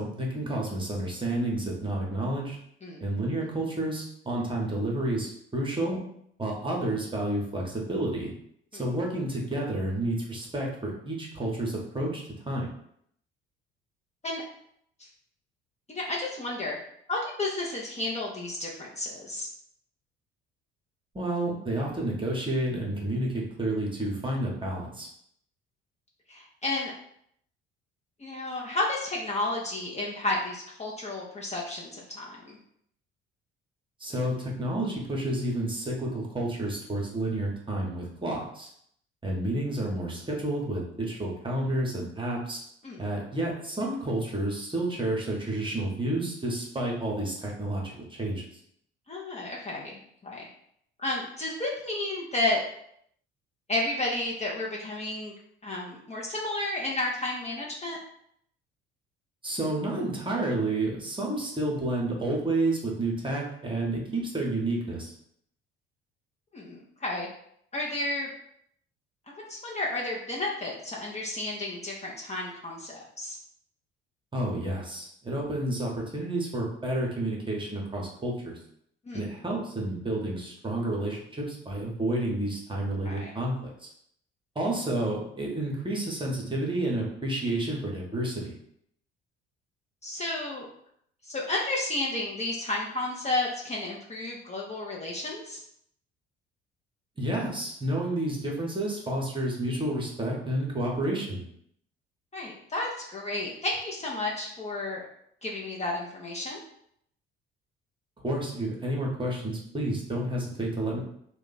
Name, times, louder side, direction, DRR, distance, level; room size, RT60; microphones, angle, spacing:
voice 1, 0.0-2.6 3.0-6.0 6.4-8.3 8.7-12.7 21.1-25.1 34.0-38.7 39.2-42.6 43.0-48.4 59.4-65.1 74.3-78.6 79.1-83.9 84.5-88.5 97.2-101.4 108.2-111.0, right 1 dB, 15° right, -2 dB, 1.1 m, -30 dB
voice 2, 15.9-16.8 17.1-19.5 26.3-26.9 28.2-32.6 42.8-43.0 49.1-50.5 51.0-52.6 53.7-55.3 55.6-58.0 66.5-67.3 67.7-68.3 69.3-73.4 79.1-79.3 83.0-83.3 90.0-90.7 91.2-95.6 102.3-105.1 105.4-106.6, left 2 dB, 25° left, -3 dB, 0.8 m, -32 dB
2.8 x 2.3 x 4.0 m, 0.70 s
figure-of-eight pair, 55°, 29 cm